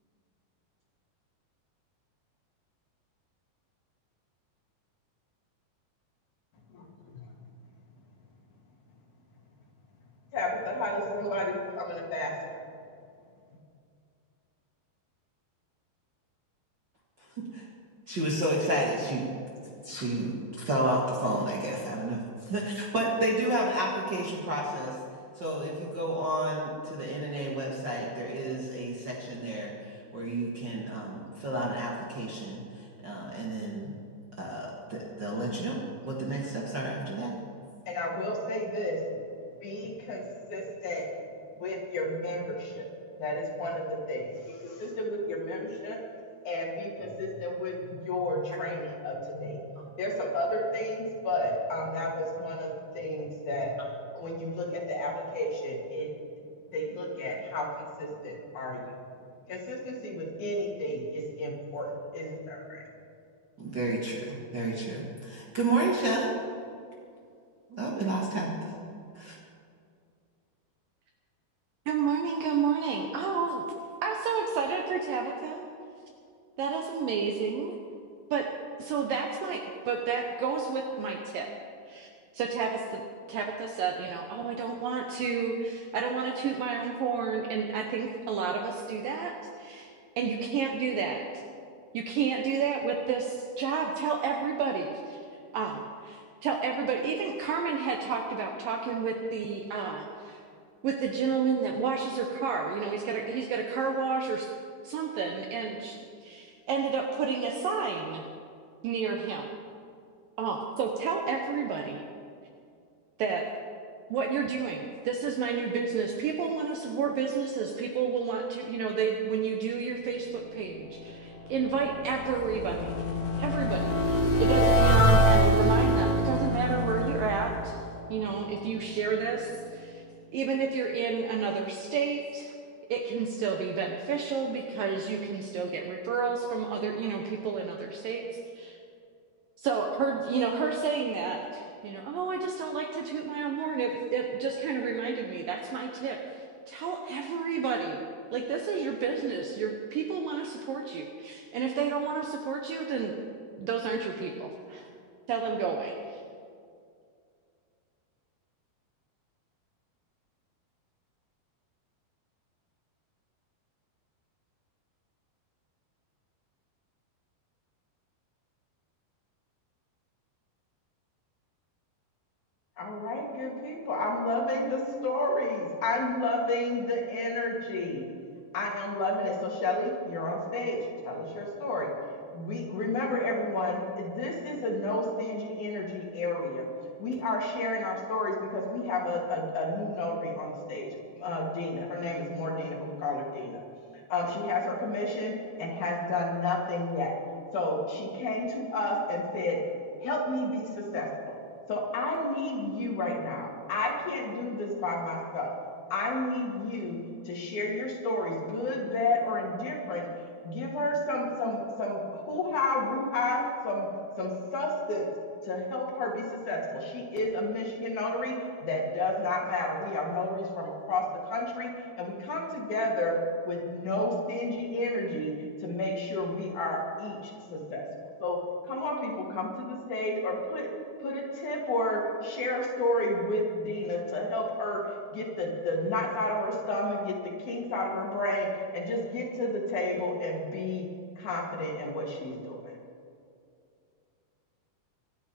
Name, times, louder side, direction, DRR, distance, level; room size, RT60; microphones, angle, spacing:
voice 1, 10.3-12.6 37.8-39.1 39.6-41.1 41.6-42.9 43.2-46.0 46.4-49.6 50.0-53.7 54.1-56.1 56.7-59.0 59.5-62.8 172.8-178.1 178.5-181.9 182.3-186.7 187.0-190.9 191.1-193.6 194.1-197.1 197.5-199.6 200.0-201.4 201.7-205.5 205.9-207.0 207.2-210.1 210.4-213.9 214.2-215.1 215.4-221.7 222.0-223.2 223.5-225.3 225.6-227.9 228.2-228.4 228.6-230.7 231.0-240.9 241.2-242.7, left 1 dB, 50° left, -1 dB, 3.5 m, -31 dB
voice 2, 18.1-19.2 19.8-25.0 25.3-33.9 34.4-37.3 63.6-66.3 67.7-68.8 69.1-69.3, right 1 dB, 50° right, -4 dB, 1.3 m, -31 dB
voice 3, 71.9-73.6 74.0-75.6 76.6-77.8 78.3-78.5 78.8-81.5 81.9-82.1 82.3-83.0 83.3-91.4 91.9-95.2 95.5-100.4 100.8-104.5 104.8-108.2 108.8-109.5 110.4-112.0 113.2-113.4 114.1-127.8 128.1-130.0 130.3-132.5 132.9-138.3 138.6-138.8 139.6-148.0 148.3-153.2 153.6-154.9 155.3-156.2, right 6 dB, 70° right, 3 dB, 2.3 m, -31 dB
sound 1, 121.5-128.6, equal, 70° left, 1.4 m, -25 dB
25.5 x 11.0 x 4.3 m, 2.4 s
omnidirectional pair, 4.7 m